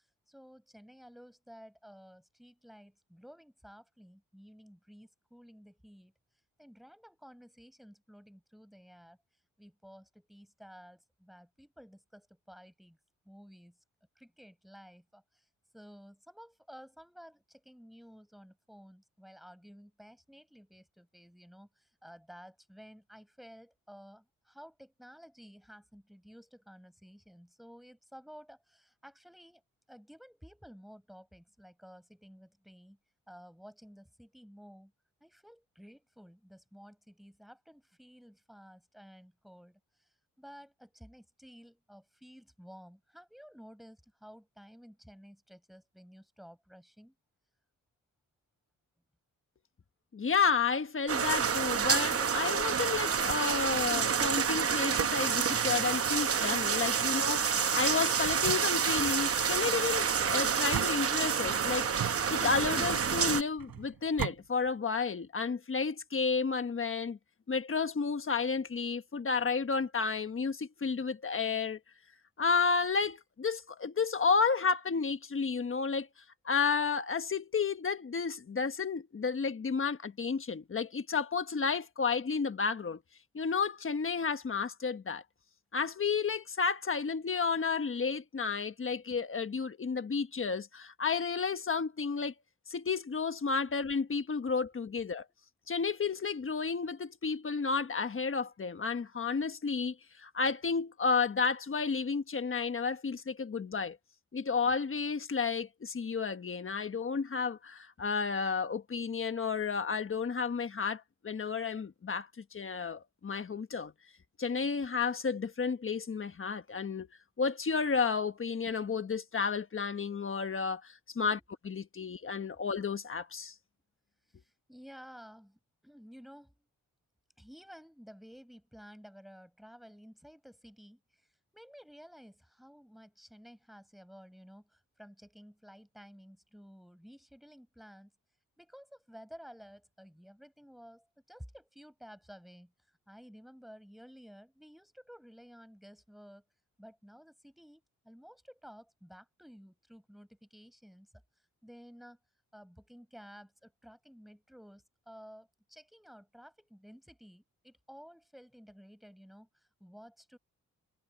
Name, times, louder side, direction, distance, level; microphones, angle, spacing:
voice 1, 0.3-6.1 6.6-9.2 9.6-13.0 13.3-13.8 14.2-15.5 15.7-29.6 29.9-33.0 33.3-34.9 35.2-40.1 40.4-47.1 124.4-126.6 127.4-131.3 131.5-138.1 138.6-142.7 143.1-146.4 146.8-151.1 151.6-152.2 152.5-160.4, equal, ahead, 7.2 m, -54 dB
voice 2, 50.1-61.9 62.3-67.2 67.5-71.8 72.4-76.1 76.4-83.0 83.3-85.2 85.7-92.3 92.7-95.3 95.7-104.0 104.3-113.9 114.4-117.1 117.4-123.5, left 5 dB, 35° left, 1.3 m, -32 dB
sound 1, 51.1-63.4, right 7 dB, 40° right, 0.8 m, -29 dB
sound 2, 58.2-59.2 60.2-61.5 62.0-62.8 63.6-64.4, right 8 dB, 90° right, 6.2 m, -39 dB
wide cardioid pair, 155°, 35 cm